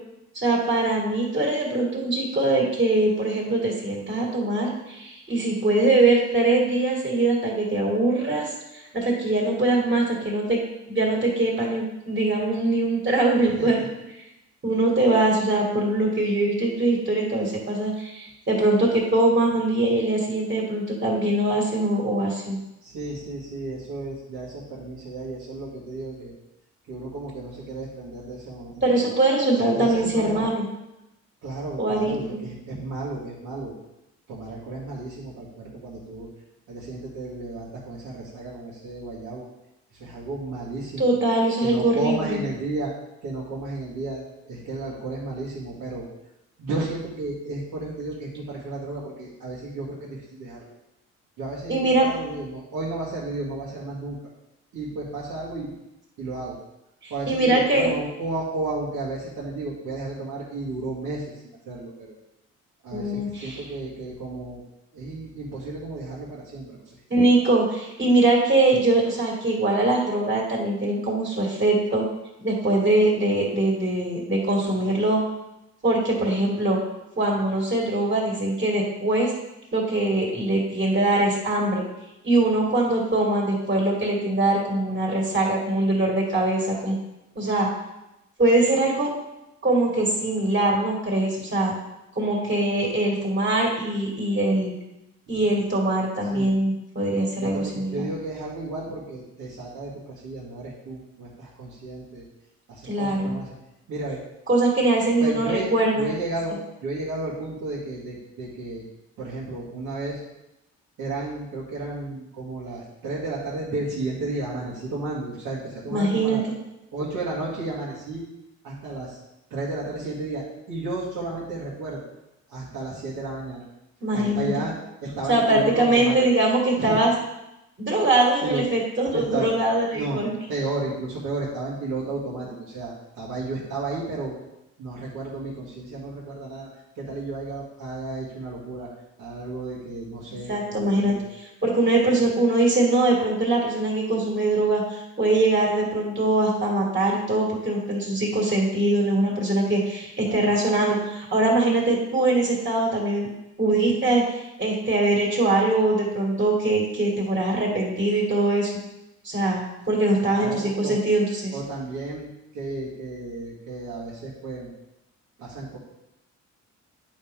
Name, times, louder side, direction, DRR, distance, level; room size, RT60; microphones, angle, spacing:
voice 1, 0.3-10.6 10.9-13.8 14.6-22.6 28.8-30.6 31.8-32.4 41.0-42.4 51.7-52.1 57.0-57.9 62.9-63.6 67.1-72.0 72.4-75.2 75.8-76.8 77.2-79.3 79.7-81.8 82.2-86.9 87.4-87.7 88.4-89.1 89.6-91.7 92.2-94.7 95.3-98.1 102.8-103.4 104.5-106.1 115.9-116.4 124.0-124.5 125.3-127.1 127.8-130.3 140.5-141.2 141.6-153.3 153.6-158.7 159.2-161.5, right 2 dB, 35° right, -2 dB, 2.3 m, -22 dB
voice 2, 22.8-26.3 26.9-28.8 29.7-30.5 31.4-33.7 34.3-36.3 36.7-39.5 39.9-41.1 41.6-42.9 43.2-46.1 46.6-50.7 51.4-54.2 54.7-55.7 56.2-56.5 57.1-61.3 61.7-62.1 62.8-64.6 64.9-66.8 95.3-95.4 96.3-96.6 97.4-102.3 102.7-103.5 103.9-104.2 105.2-105.7 105.9-108.8 109.2-110.2 111.0-116.4 116.9-118.2 118.6-119.2 119.5-122.0 122.5-123.6 124.1-124.7 125.0-126.3 126.8-127.0 128.4-128.6 129.1-129.5 129.9-130.2 130.5-134.4 134.8-136.7 137.0-138.9 139.2-141.2 150.2-150.5 160.3-161.0 161.5-164.7 165.4-165.8, right 2 dB, 85° right, -9 dB, 2.0 m, -33 dB
9.2 x 5.3 x 3.7 m, 0.91 s
cardioid pair, 90°, 30 cm